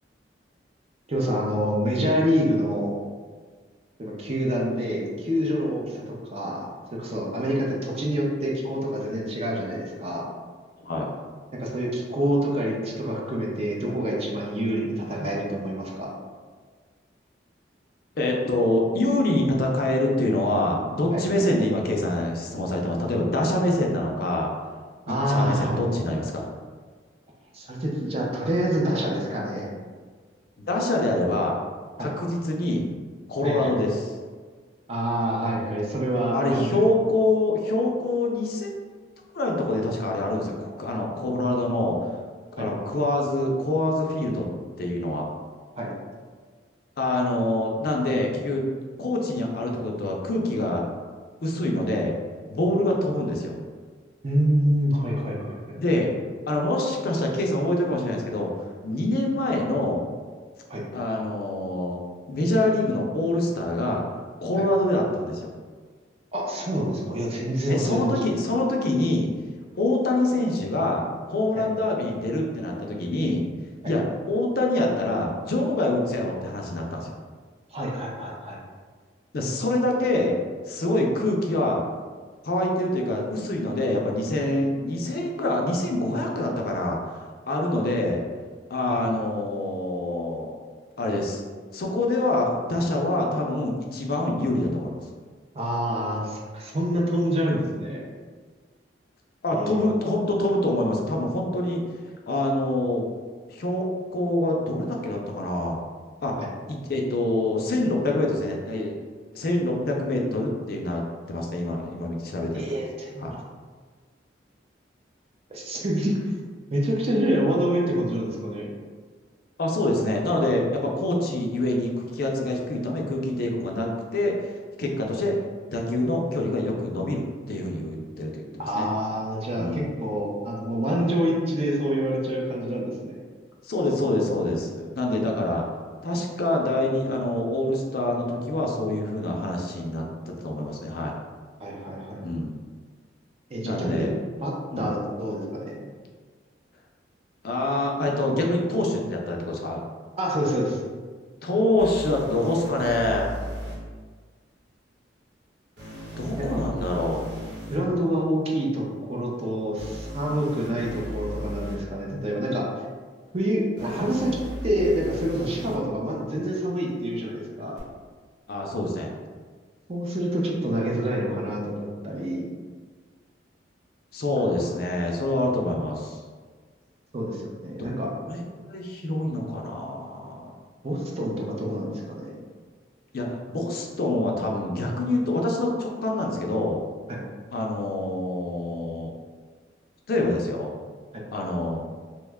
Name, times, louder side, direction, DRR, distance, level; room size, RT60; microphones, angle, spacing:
voice 1, 1.1-2.9 4.0-10.2 11.5-16.1 21.1-21.2 25.1-26.0 27.5-29.7 32.0-32.1 33.4-33.7 34.9-36.8 42.6-42.7 45.8-45.9 54.2-55.8 60.7-60.8 64.6-64.7 66.3-68.2 71.6-71.7 73.8-73.9 77.7-78.6 88.9-89.0 95.5-98.0 99.5-100.1 106.4-106.5 112.5-113.4 115.5-116.3 116.7-118.7 128.6-133.2 141.6-142.2 143.5-144.1 144.4-145.9 150.2-150.8 156.5-156.6 157.7-162.8 163.3-164.4 164.6-167.8 169.9-172.5 174.5-174.7 177.1-178.1 180.8-182.4 187.1-187.2 191.1-191.2, equal, 35° right, -2 dB, 0.5 m, -27 dB
voice 2, 18.2-24.5 25.3-26.5 30.6-31.6 32.0-32.8 33.3-34.0 36.3-38.7 39.3-42.1 42.5-44.5 44.8-45.3 47.0-48.7 49.0-50.8 51.4-52.1 52.5-53.6 55.8-56.1 56.5-60.0 60.9-62.0 62.3-64.0 64.4-65.5 67.7-69.3 69.7-71.0 71.3-73.5 73.8-77.1 79.3-80.3 80.6-81.8 82.4-87.0 87.5-88.2 88.7-90.5 91.0-91.4 91.7-95.0 99.4-101.8 102.3-103.1 103.5-105.8 106.2-106.4 106.7-108.9 109.3-111.0 111.3-112.6 113.2-113.3 119.6-124.4 124.8-125.4 125.7-128.9 129.5-129.9 133.6-135.6 136.0-141.2 142.2-142.6 143.6-144.1 144.7-144.9 147.4-149.8 151.4-153.3 156.2-157.2 168.5-169.1 174.1-176.2 178.2-178.4 178.7-180.5 183.1-186.8 187.5-189.1 190.1-190.7 191.3-191.8, left 1 dB, 55° left, 0 dB, 0.4 m, -25 dB
sound 1, 151.8-153.7 155.8-157.8 159.8-161.7 163.8-165.8 167.8-167.9, equal, 75° right, 1.1 m, -36 dB
2.9 x 2.2 x 3.4 m, 1.5 s
head